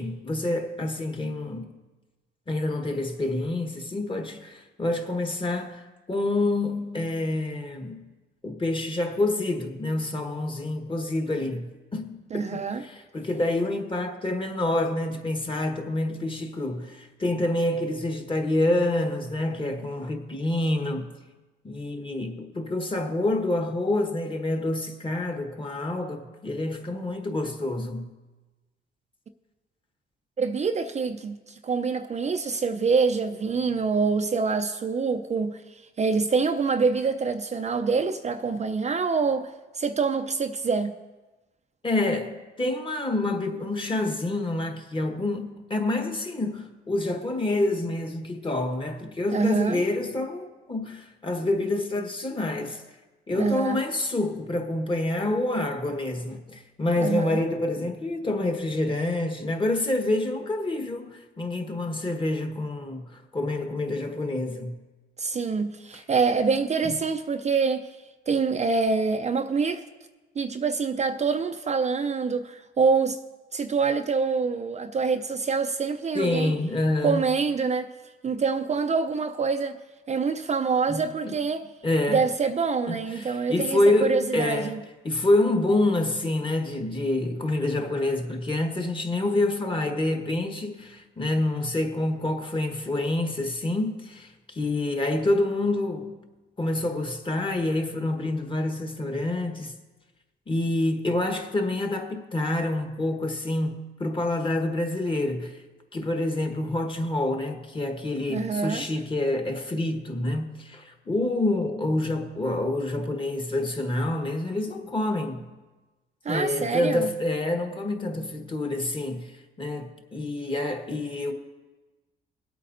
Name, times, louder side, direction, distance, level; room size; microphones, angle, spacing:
voice 1, 0.0-1.7 2.5-8.0 8.4-12.2 12.5-21.1 21.6-28.1 41.8-52.8 53.3-64.8 65.9-66.0 66.8-66.9 76.1-77.2 80.9-81.4 81.8-82.3 82.9-84.8 85.0-96.3 96.6-99.7 100.5-105.6 105.9-115.5 116.3-121.3, left 2 dB, 25° left, 1.4 m, -27 dB
voice 2, 12.3-12.8 30.4-39.5 39.7-40.9 49.3-49.8 53.4-53.8 57.0-57.4 65.2-67.9 68.3-69.8 70.4-73.2 73.5-76.5 77.0-77.9 78.2-79.8 80.1-81.7 82.1-84.8 108.3-108.8 116.2-117.1, right 5 dB, 35° right, 0.5 m, -25 dB
21.0 x 8.5 x 2.6 m
cardioid pair, 90°, 20 cm